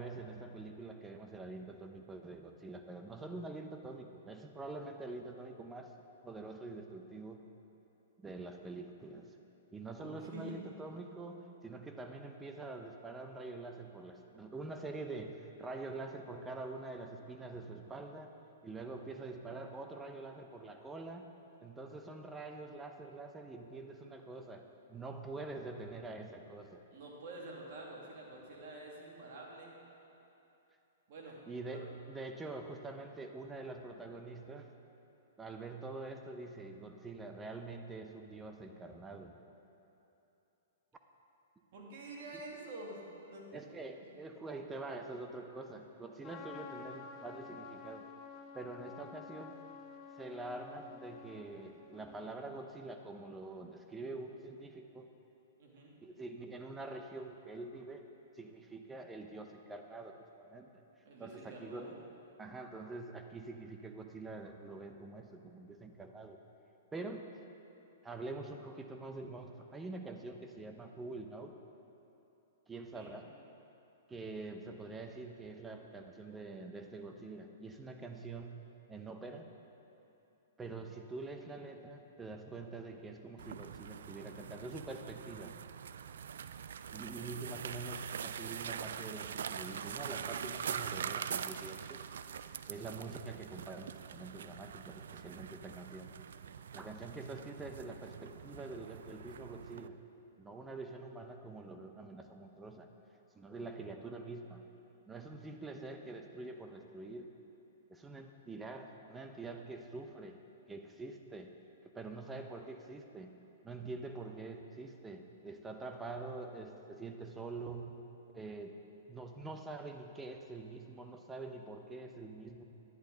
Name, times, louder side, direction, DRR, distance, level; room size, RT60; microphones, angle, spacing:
voice 1, 0.0-5.9 6.2-7.4 8.2-9.4 9.7-18.3 18.6-21.3 21.6-26.8 31.4-34.7 35.4-39.4 42.3-42.4 43.5-48.1 48.5-49.6 50.2-55.1 56.0-58.1 58.3-60.8 61.2-61.9 62.4-66.4 66.9-67.4 68.0-71.6 72.7-73.3 74.1-79.5 80.6-85.6 86.9-92.1 92.7-96.1 96.7-100.0 100.4-102.9 103.3-104.6 105.1-107.3 107.9-110.4 110.7-111.5 111.8-113.3 113.6-118.0 118.3-118.8 119.1-122.6, right 3 dB, 10° right, 5 dB, 0.7 m, -45 dB
voice 2, 10.0-10.6 26.9-29.7 31.1-31.4 31.7-31.8 41.7-43.4 55.6-56.0 61.0-62.0 72.9-73.2, right 2 dB, 50° right, -3 dB, 2.3 m, -48 dB
Trumpet, 46.2-52.4, left 6 dB, 30° left, 0.7 m, -51 dB
sound 1, 83.4-99.9, right 8 dB, 75° right, 0.3 m, -44 dB
10.5 x 10.0 x 3.9 m, 2.9 s
hypercardioid pair, 135°, 0 cm